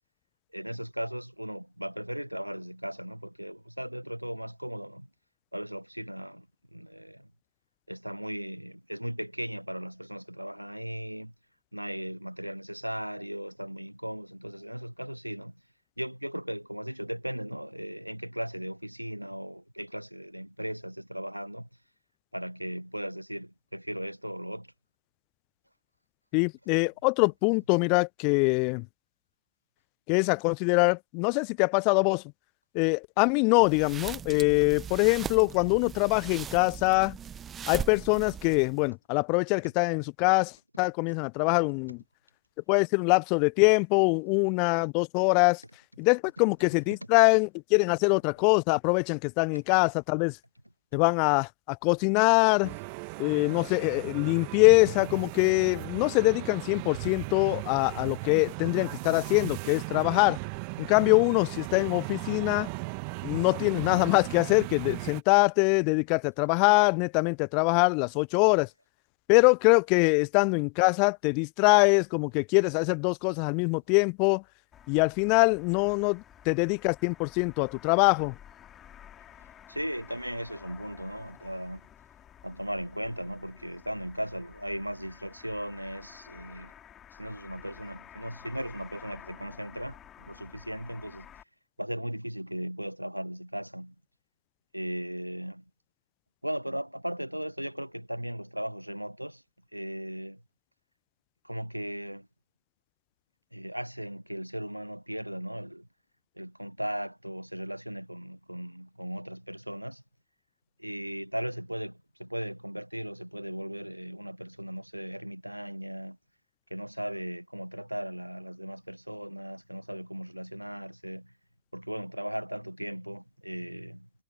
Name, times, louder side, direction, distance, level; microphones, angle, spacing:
voice 1, 0.5-5.1 5.5-7.3 7.9-11.3 11.7-15.5 16.0-21.7 22.3-24.7 79.7-81.8 82.4-86.7 87.2-91.3 91.8-93.9 94.7-95.6 96.4-99.4 99.7-100.4 101.4-102.3 103.5-105.9 106.4-110.0 110.8-116.2 116.7-121.3 121.7-124.1, equal, 90° right, 1.0 m, -37 dB
voice 2, 26.3-28.8 30.1-32.2 32.7-37.2 37.7-42.0 42.7-45.6 46.0-50.3 50.9-52.7 53.2-60.4 60.8-62.7 63.2-68.7 69.3-74.4 74.9-78.3, left 36 dB, 45° left, 0.6 m, -24 dB
sound 1, 33.6-38.8, right 8 dB, 25° right, 1.1 m, -39 dB
sound 2, 52.6-65.2, right 37 dB, 45° right, 1.7 m, -37 dB
Windy Day Street Bird, 74.7-91.4, left 10 dB, 25° left, 2.8 m, -52 dB
figure-of-eight pair, 90°, 0 cm